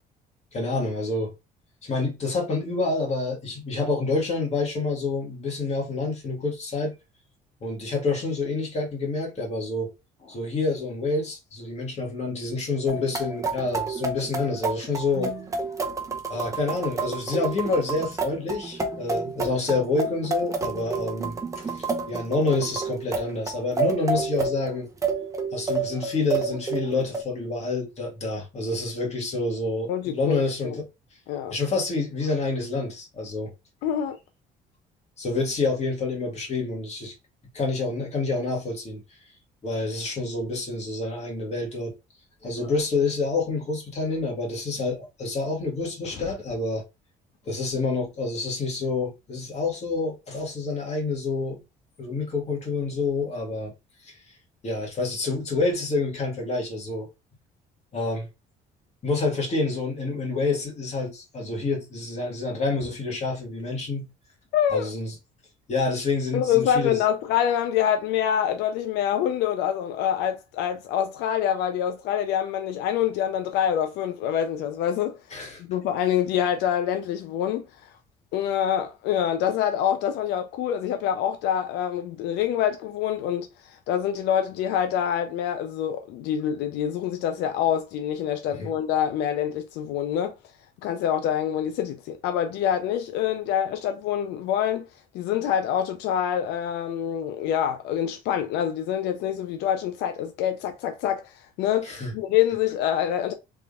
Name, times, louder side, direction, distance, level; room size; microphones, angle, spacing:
voice 1, 0.5-1.3 1.8-6.9 7.6-9.9 10.2-15.3 16.3-24.9 25.5-30.8 31.5-33.5 35.2-37.1 37.5-39.0 39.6-41.9 42.4-46.8 47.5-51.6 52.0-53.7 54.0-54.2 54.6-57.1 57.9-58.3 59.0-64.1 64.7-65.1 65.7-67.0 75.3-75.6 88.6-88.7 101.8-102.1, left 3 dB, 40° left, 1.8 m, -28 dB
sound 1, 12.9-27.2, right 4 dB, 20° right, 0.8 m, -30 dB
voice 2, 29.9-30.8 31.3-31.5 33.8-34.2 64.5-64.9 66.3-75.2 75.6-77.6 78.3-90.3 90.8-94.8 95.1-103.3, left 9 dB, 90° left, 0.5 m, -26 dB
3.6 x 3.3 x 2.4 m
cardioid pair, 110°, 17 cm